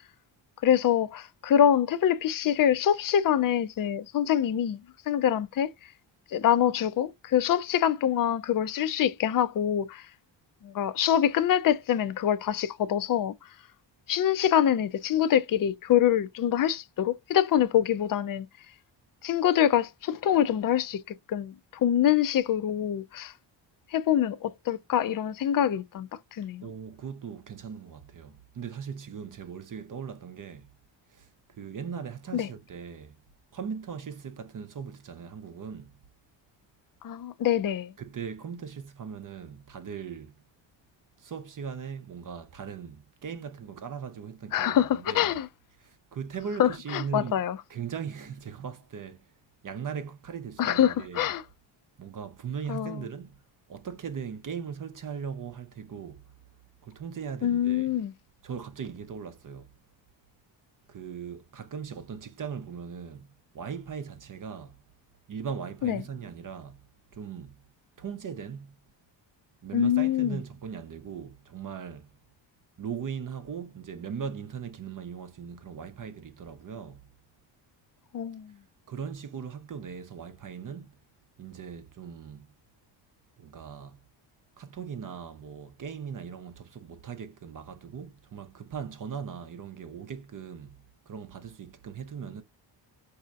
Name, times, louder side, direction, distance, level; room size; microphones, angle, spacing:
voice 1, 0.6-4.8 5.1-5.7 6.3-10.0 10.6-13.3 14.1-18.5 19.2-21.0 21.3-21.5 21.8-23.3 23.9-26.6 32.3-32.5 37.0-37.9 44.5-45.5 46.6-47.6 50.6-51.4 52.7-53.0 57.4-58.1 65.8-66.0 69.7-70.4 78.1-78.5, left 10 dB, 45° left, 0.5 m, -25 dB
voice 2, 26.6-30.7 31.1-33.2 33.5-35.9 38.0-40.3 41.2-45.3 45.8-47.4 47.7-49.3 49.6-51.3 52.0-53.3 53.7-56.2 56.8-58.0 58.4-59.7 60.9-64.8 65.3-66.9 67.1-67.6 68.0-68.8 69.6-72.1 72.8-77.0 78.9-81.0 81.4-82.5 83.4-84.0 84.6-90.8 91.1-92.4, right 7 dB, 45° right, 0.6 m, -39 dB
4.1 x 2.7 x 2.4 m
cardioid pair, 105°, 46 cm